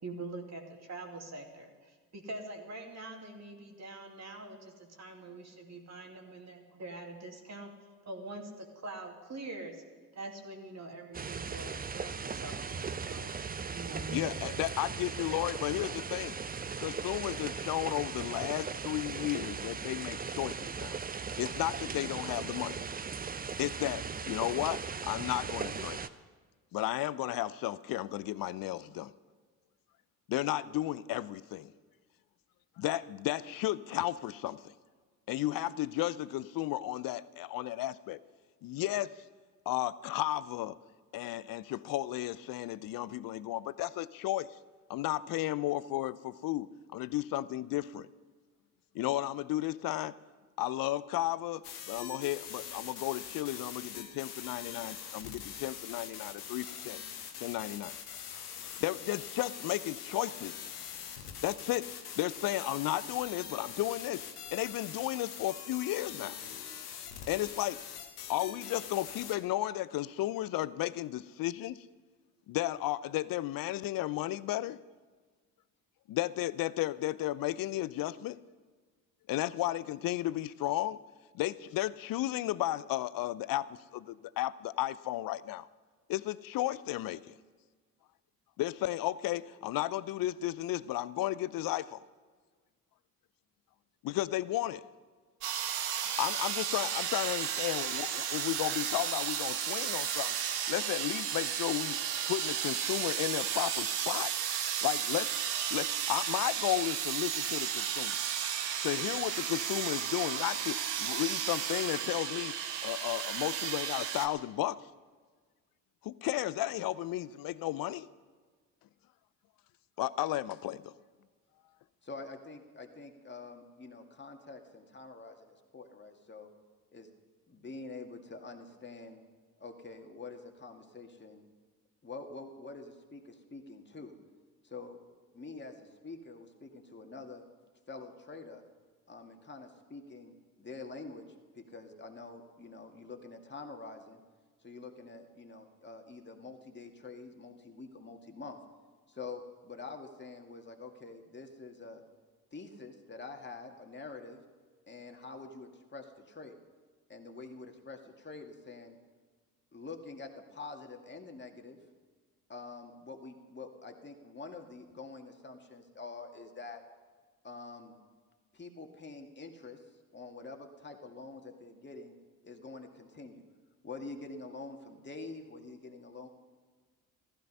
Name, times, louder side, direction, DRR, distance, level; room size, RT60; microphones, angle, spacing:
voice 1, 0.0-7.7 8.0-9.8 10.1-13.3 13.7-14.6, right 2 dB, 35° right, 2 dB, 2.7 m, -44 dB
sound 1, 11.1-26.1, right 5 dB, 20° right, 0.7 m, -38 dB
voice 2, 14.1-16.4 16.8-21.0 21.4-22.8 23.6-26.0 26.7-29.1 30.3-31.7 32.8-34.7 35.3-38.2 38.6-39.1 39.7-40.8 41.1-44.5 44.9-48.1 48.9-50.2 50.6-57.0 57.4-57.9 58.8-60.6 61.4-66.4 67.3-67.8 68.3-71.8 72.5-74.8 76.1-78.4 79.3-81.0 81.3-85.7 86.1-87.4 88.6-92.0 94.0-94.9 96.2-100.3 100.7-102.0 102.3-104.3 104.8-108.2 108.8-112.5 112.8-114.8 116.0-118.1 120.0-120.9, left 15 dB, 50° left, 18 dB, 0.7 m, -33 dB
sound 2, 51.6-69.3, left 8 dB, 80° left, 1.3 m, -44 dB
sound 3, 95.4-114.3, right 9 dB, 70° right, 1.3 m, -33 dB
voice 3, 122.0-126.5 126.9-127.1 127.5-129.2 129.6-131.4 132.0-134.2 134.6-135.0 135.3-137.4 137.9-138.6 139.1-141.3 141.5-144.2 144.6-148.6 149.1-152.0 152.5-154.4 154.9-156.6 157.1-159.0 159.7-161.8 162.5-166.8 167.4-167.9 168.5-169.8 170.1-172.1 172.4-173.4 173.8-176.3, left 3 dB, 25° left, 4 dB, 2.1 m, -46 dB
15.0 x 14.5 x 5.5 m, 1.5 s
hypercardioid pair, 50°, 45 cm